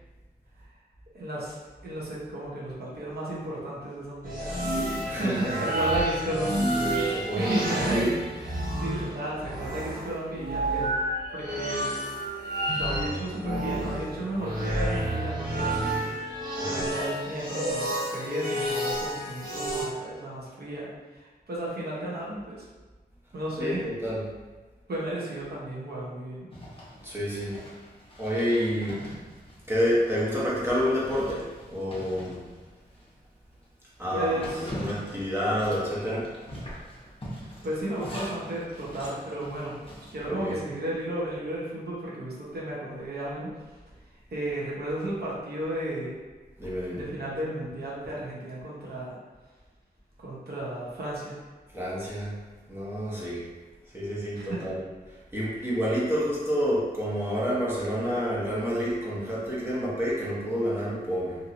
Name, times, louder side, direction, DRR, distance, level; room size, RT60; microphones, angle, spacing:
voice 1, 1.1-4.6 5.0-7.1 7.3-10.9 11.3-12.5 12.8-16.1 16.6-22.6 23.3-23.8 24.9-26.5 34.1-34.7 37.6-39.8 40.1-43.5 44.1-46.1 46.9-49.2 50.2-51.4 54.3-54.7, right 1 dB, 70° right, -6 dB, 0.8 m, -34 dB
sound 1, 4.2-19.8, right 1 dB, 55° right, 1.4 m, -30 dB
voice 2, 5.1-5.6 7.1-7.5 7.8-8.1 16.5-16.9 23.6-24.2 27.0-27.6 28.2-29.0 29.7-31.4 31.7-32.4 34.0-36.3 40.3-40.6 46.6-47.0 51.7-52.3 52.7-53.4 53.9-54.8 55.3-61.4, equal, 15° right, -8 dB, 0.9 m, -28 dB
Zipper (clothing), 26.5-33.1 33.5-33.6 34.0-40.3, equal, 35° left, 0.8 m, -43 dB
2.9 x 2.7 x 2.5 m, 1.3 s
wide cardioid pair, 105°, 17 cm